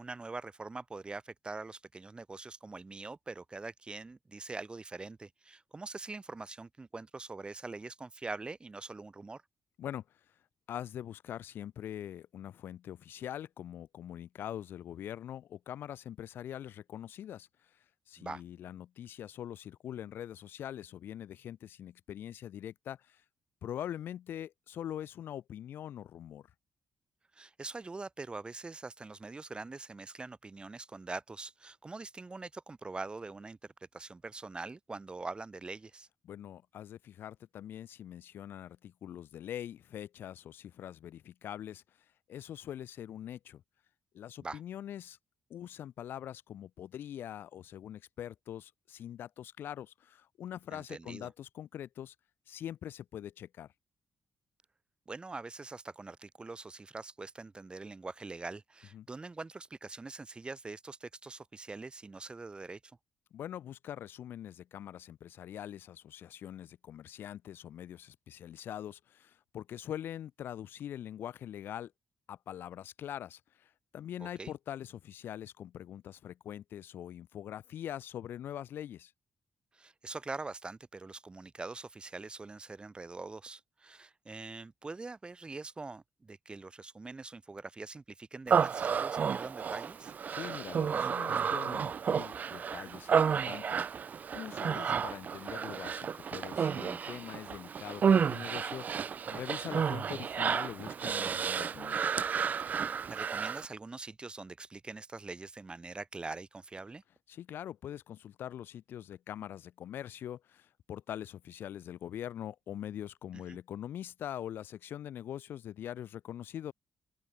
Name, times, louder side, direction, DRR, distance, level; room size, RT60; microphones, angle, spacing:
voice 1, 0.0-9.4 18.2-18.4 27.3-36.1 44.4-44.6 50.7-51.3 55.1-63.0 74.2-74.5 79.7-90.1 94.7-95.0 102.8-107.0 113.3-113.6, right 3 dB, 25° right, 4.9 m, -44 dB
voice 2, 10.7-17.5 18.1-23.2 23.6-26.5 36.2-41.8 42.3-43.6 44.1-45.2 45.5-52.1 52.5-53.7 58.9-59.1 63.3-71.9 72.3-79.1 90.3-93.9 94.3-102.0 107.3-116.7, left 10 dB, 75° left, 1.3 m, -43 dB
Human voice, 88.5-103.7, right 7 dB, 50° right, 0.4 m, -31 dB
open air
cardioid pair, 85°, 4 cm